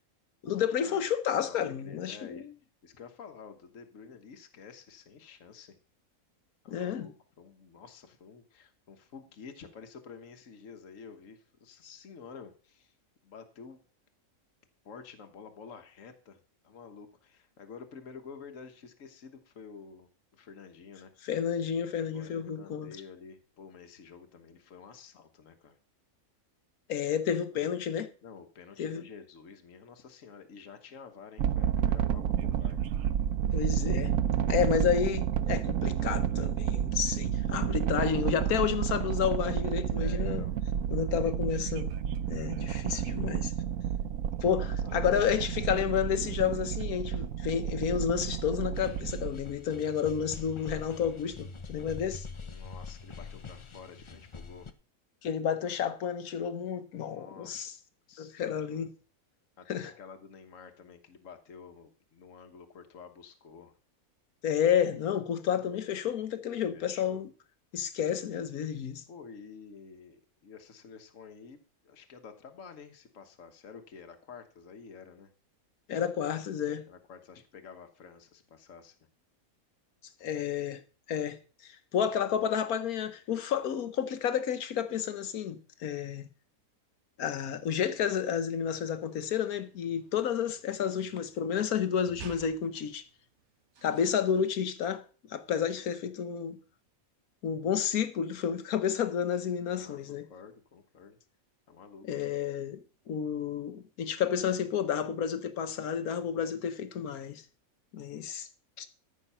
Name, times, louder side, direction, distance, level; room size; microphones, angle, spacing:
voice 1, 0.4-2.4 6.7-7.1 21.2-22.9 26.9-28.1 28.8-29.0 33.5-34.1 34.5-40.5 40.9-41.9 42.3-43.5 44.4-52.3 55.2-57.7 58.2-58.9 59.7-59.9 64.4-67.3 67.7-69.0 75.9-76.8 80.2-80.8 81.1-86.3 87.2-93.0 93.8-95.0 95.3-96.6 97.4-100.2 102.0-102.8 103.1-107.4 107.9-108.5 108.8-108.9, left 8 dB, 80° left, 1.5 m, -31 dB
voice 2, 1.5-2.5 2.8-5.7 6.6-12.9 13.2-13.8 14.8-16.4 16.6-21.1 22.1-25.8 27.5-27.7 28.2-32.8 39.9-40.5 44.4-45.2 52.4-54.7 56.9-57.7 58.1-58.9 59.6-63.7 66.7-67.2 69.1-75.3 76.9-79.1 99.6-101.2 101.7-102.2, left 6 dB, 60° left, 1.5 m, -50 dB
sound 1, 31.4-49.3, right 9 dB, 70° right, 1.1 m, -30 dB
sound 2, 48.7-54.7, left 4 dB, 35° left, 0.4 m, -44 dB
sound 3, 87.4-94.1, right 6 dB, 55° right, 1.4 m, -54 dB
13.5 x 6.0 x 5.6 m
omnidirectional pair, 1.5 m